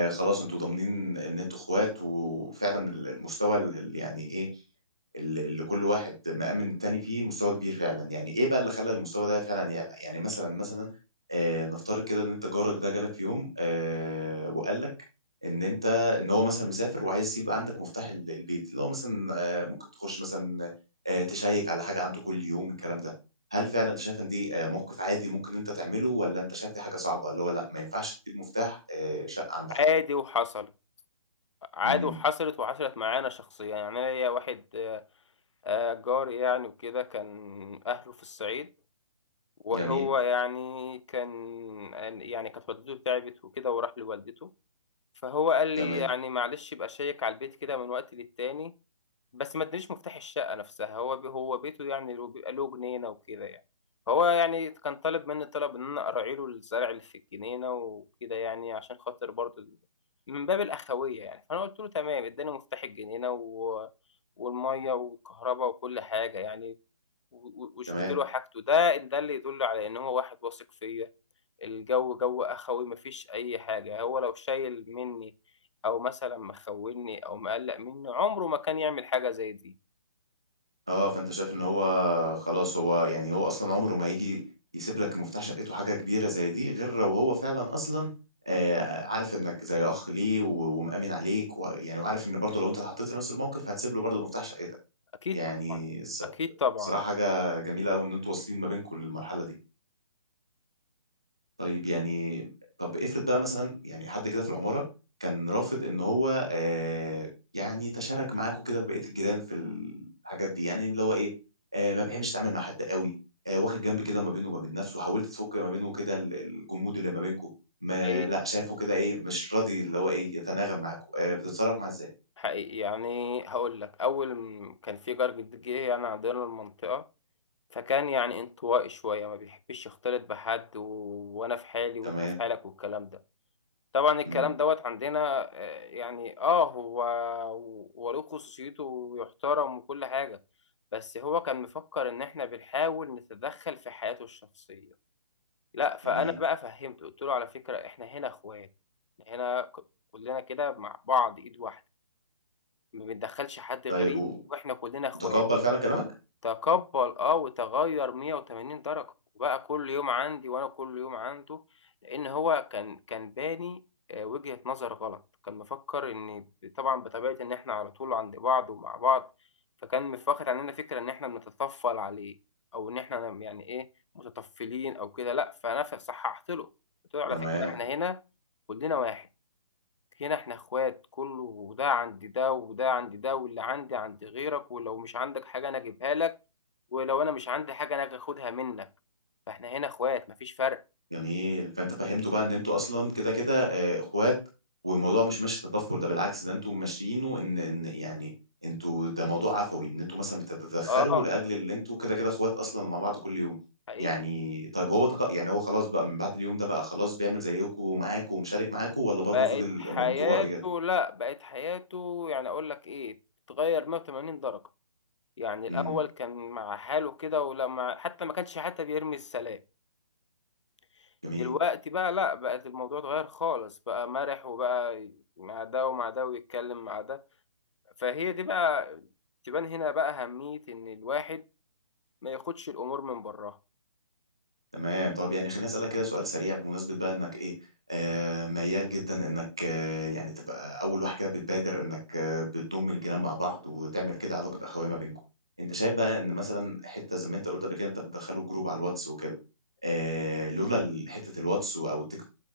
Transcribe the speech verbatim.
خلاص أنتم ضامنين إن أنتم إخوات وفعلًا ال المستوى ال ال يعني إيه، ال اللي كل واحد مأمِّن التاني فيه مستوى كبير فعلًا، يعني إيه بقى اللي خلّى المستوى ده فعلًا يعلى؟ يعني مثلًا، مثلًا آآ نفترض كده إن أنت جارك ده جه لك في يوم آآ وقال لك إن أنت إن هو مثلًا مسافر وعايز يسيب عندك مفتاح ال البيت، اللي هو مثلًا آآ ممكن تخُش مثلًا آآ تشيّك على حاجة عنده كل يوم الكلام ده، هل فعلًا أنت شايف إن دي آآ موقِف عادي ممكن أنت تعمله والّا أنت شايف دي حاجة صعبة، اللي هو لأ ما ينفعش تسيب مفتاح آآ شقة عند حد؟ عادي وحصلت، عادي إمم. وحصلت وحصلت معايا أنا شخصيًا، يعني أنا ليّا واحد آآ جاري يعني وكده كان أهله في الصعيد، جميل. وهو يعني كان ان يعني كانت والدته تعبت وكده وراح لوالدته، فهو قال لي: تمام. "يعني معلش ابقى شيّك على البيت كده من وقت للتاني، بس ما ادّانيش مفتاح الشقة نفسها." هو ب هو بيته يعني له بيبقى له جنينة وكده يعني، فهو يعني كان طالب منّي طلب إن أنا أراعي له الزرع اللي في الجنينة وكده يعني عشان خاطر برضه ال من باب الأخوية يعني، فأنا قُلت له: "تمام." ادّاني مفتاح الجنينة و والمَيّة والكهربا وكل حاجة يعني، و و وشُفت له تمام. حاجته، ده ده اللي يدُل على إن هو واحد واثق فيّا، الجو جو أخوي ما فيش أي حاجة، هو لو شايل منّي أو مثلًا مخوّني أو مقلّق منّي، عمره ما كان يعمل حاجة زي دي. آه، فأنت شايف إن هو خلاص هو يعني هو أصلًا عمره ما هييجي يسيب لك مفتاح شقته حاجة كبيرة زي دي، غير لو هو فعلًا أصلًا آآ عارف إنك زي أخ ليه و ومأمِن عليك، ويعني وعارف إن برضه لو أنت اتحطيت في نفس الموقف هتسيب له برضه مفتاح شقتك. أكيد طبعًا، يعني الص أكيد طبعًا. الصراحة حاجة جميلة أوي إن أنتم واصلين ما بينكم للمرحلة دي. طيب يعني طب افرض بقى مثلًا يعني حد كده في العمارة كان رافض إن هو آآ يعني يتشارك معاكم كده بقية الجيران في الحاجات دي، يعني اللي هو إيه، آآ ما بيحبش يتعامل مع حد أوي، آآ واخد جنب كده ما بينه وما بين نَفْسه، حاولت تفُك ما بينه كده ال الجمود اللي ما بينكم، ما حقيقي، لأ شايفه كده إيه، مش راضي اللي هو إيه، يتناغم معاكم، آآ بتتصرّف معاه إزاي؟ حقيقي. يعني هاقول لك، أول م كان في جار جديد جِه يعني عندنا المنطقة، فكان يعني انطوائي شوية، ما بيحبّش يختلط بحد و وأنا في حالي وأنت في تمام. حالك والكلام ده. طبعًا الكلام إمم. دوّة عندنا آآ يعني آه، هو هو له خصوصيته ويُحترم وكل حاجة، بس هو كان مفكّر إن إحنا بنحاول نتدخّل في حياته الشخصية. لأ، فأنا جميل. بقى فهّمته، قُلت له: "على فكرة إحنا هنا أخوات، إحنا هنا ك كُلّنا كده مع بعض إيد واحدة، ما بندخّلش حد طيب غريب و وإحنا كُلّنا أخوات." وتقبّل فعلًا كلامك؟ تقبّل آه، وتغيّر مية وتمانين درجة، وبقى كل يوم عندي وأنا كل يوم عنده، لإن هو كان كان باني آآ وجهة نظر غلط، كان مفكّر إن ب طبعًا بطبيعة إن إحنا على طول عند بعض ومع بعض، فكان مف واخد عننا فكرة إن إحنا بنتطفّل عليه، أو إن إحنا ن يعني إيه، متطفّلين أو كده، لأ، فأنا ف صحّحت له، قُلت له: "على فكرة تمام. إحنا هنا كُلّنا واحد." هنا إحنا إخوات، كُلّه وده عند ده، وده عند ده، واللي عندي عند غيرك، ولو مش عندك حاجة أنا أجيبها لك، ولو أنا مش عندي حاجة أنا آجي آخُدها منّك، فإحنا هنا إخوات ما فيش فرق. جميل، فأنت فهّمته بقى إن أنتم أصلًا كده، كده آآ إخوات، والموضوع مش ماشي تطفُّل، ده بالعكس ده أنتم ماشيينه إن إن يعني أنتم ده موضوع عفوي، إن أنتم مثلًا بتتدخّلوا آه، لأجل اللي أنتم كده، كده إخوات أصلًا مع بعض كل يوم. حقيقي. يعني طيب هو تق يعني هو خلاص بقى من بعد اليوم ده بقى خلاص بيعمل زيّكم معاكم ومشارك معاكم والّا برضه بقت فضل انطوائي كده؟ حياته لأ، بقت حياته يعني أقول لك إيه، تتغيّر مية وتمانين درجة. يعني إمم. الأول كان مع حاله كده ولمّا حتى ما كانش حتى بيرمي السلام. جميل. دلوقتي بقى لأ، بقت الموضوع اتغيّر خالص، بقى مَرِح وبقى ي مع ده ومع ده ويتكلّم مع ده. فهي دي بقى تبان هنا بقى أهمية إن الواحد ما ياخدش الأمور من برّاها. تمام. طب يعني خلّيني أسألك كده سؤال سريع بمناسبة بقى إنّك إيه، آآ ميّال جدًا إنّك آه يعني تبقى أول واحد كده بتبادر إنّك آه بتضُم الجيران مع بعض وتعمل كده علاقة أخوية ما بينكم. أنت شايف بقى إن مثلًا حتّة زي ما أنت قُلت قبل كده أنت بتدخّلوا جروب على الواتس وكده، آآ لولا ال حتّة الواتس أو التك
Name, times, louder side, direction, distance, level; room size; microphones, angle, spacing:
voice 1, 0.0-4.5 5.1-10.9 11.3-14.9 15.4-20.7 21.0-23.1 23.5-29.8 31.8-32.2 39.7-40.1 45.8-46.0 67.9-68.1 80.9-84.4 84.7-88.1 88.5-94.7 95.3-96.3 96.9-99.5 101.6-102.5 102.8-104.8 105.2-107.3 107.5-111.3 111.7-113.1 113.5-117.3 117.8-122.1 132.0-132.4 134.3-134.5 146.0-146.3 153.9-154.4 155.2-156.1 177.3-177.7 191.1-194.4 194.8-198.3 198.6-203.6 204.0-210.6 215.7-216.0 221.2-221.5 234.7-237.5 237.9-245.1 245.6-249.3 249.8-252.2, left 1 dB, 10° right, 0.4 m, -30 dB
voice 2, 29.7-30.7 31.7-35.0 35.6-38.7 39.6-44.5 45.2-48.7 49.3-53.6 54.1-59.8 60.3-63.9 64.4-66.7 67.3-71.1 71.6-75.3 75.8-79.7 95.2-95.4 95.7-95.8 96.2-96.9 118.0-118.3 122.4-127.0 127.7-133.2 133.9-140.4 140.9-144.4 144.7-144.9 145.7-148.7 149.3-149.8 150.1-151.8 152.9-154.2 154.5-155.4 156.4-159.1 159.4-161.6 162.0-163.8 164.1-169.3 169.9-172.4 172.7-173.9 174.2-176.7 177.1-178.2 178.7-179.3 180.2-186.4 186.9-188.9 189.5-190.8 200.9-201.3 203.9-204.1 209.3-213.2 213.5-214.6 215.4-219.6 221.4-227.2 228.0-229.1 229.4-231.4 232.2-233.6, left 6 dB, 55° left, 0.5 m, -31 dB
7.3 x 4.7 x 3.6 m
hypercardioid pair, 175°, 19 cm